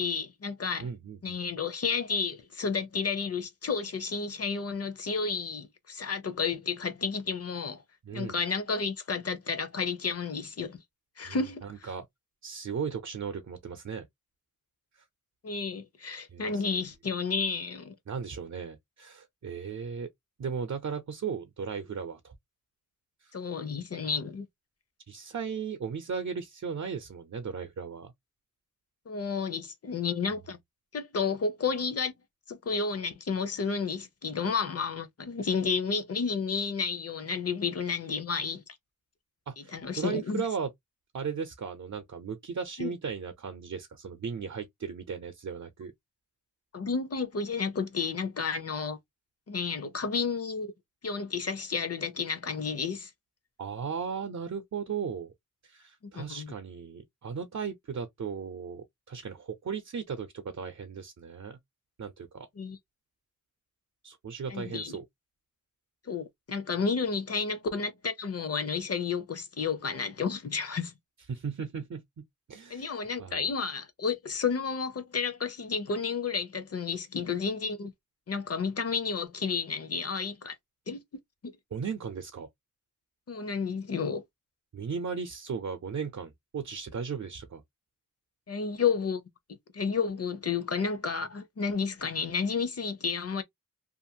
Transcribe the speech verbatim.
なんか、うんうんうん。なんやろ、部屋で育てられる超初心者用の強い草とか言って買ってきても、なんかうん。何ヶ月か経ったら枯れちゃうんですよね。うん、なんか、すごい特殊能力持ってますね。ねえ、なんえーですよね。なんでしょうね。ええ、でもだからこそドライフラワーと。そうですね。実際お水あげる必要ないですもんね、ドライフラワー。そうですね。うん。なんか、ちょっと埃がつくような気もするんですけど、まあまあまあ、全然目、目に見えないようなレベルなんで、まあいいかあ、って楽しんドライでます。フラワー、あれですか？あの、なんか、剥き出しみたいな感じですか？その瓶に入ってるみたいなやつではなく。瓶タイプじゃなくて、なんかあの、なんやろ、花瓶にピョンって刺してあるだけな感じです。あー、なるほど。確かに、あのタイプだと、確かに、ほこりついた時とか大変ですね。なんというか、掃除がなんで、大変そう。そう、なんか見るに耐えなくなったらもうあの、潔く捨てようかなって思ってます。でもなんかあ今、おそのままほったらかしでごねんぐらい経つんですけど、全然なんか見た目には綺麗なんで、ああ、いいかって。ー、ごねんかんですか？そうなんですよ。ミニマリストがごねんかん放置して大丈夫でしたか？大丈夫、大丈夫というか、なんか、なんですかね、馴染みすぎてあんまり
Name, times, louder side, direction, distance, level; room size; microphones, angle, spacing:
voice 1, 0.0-0.9 1.2-7.8 8.1-10.8 11.2-11.9 15.4-17.9 23.3-24.5 29.1-30.6 30.9-32.1 32.5-38.6 39.7-40.4 42.8-42.9 46.7-49.0 49.5-50.7 51.0-53.1 56.1-56.5 62.6-62.8 64.5-65.0 66.1-70.9 72.7-77.9 78.3-80.6 80.9-81.0 81.4-81.6 83.3-84.2 88.5-89.2 89.7-93.4, left 5 dB, 50° left, 0.6 m, -31 dB
voice 2, 0.8-1.4 8.0-8.4 11.2-11.4 11.6-12.0 12.4-14.1 14.9-15.0 16.3-16.6 18.1-20.1 20.4-22.3 23.2-23.3 25.1-28.1 39.5-40.7 41.1-45.9 53.6-55.3 55.6-61.6 62.0-62.5 64.0-65.0 71.3-72.0 72.5-73.5 81.7-82.5 84.7-87.6, right 6 dB, 60° right, 0.6 m, -36 dB
2.5 x 2.5 x 2.7 m
wide cardioid pair, 100°, 31 cm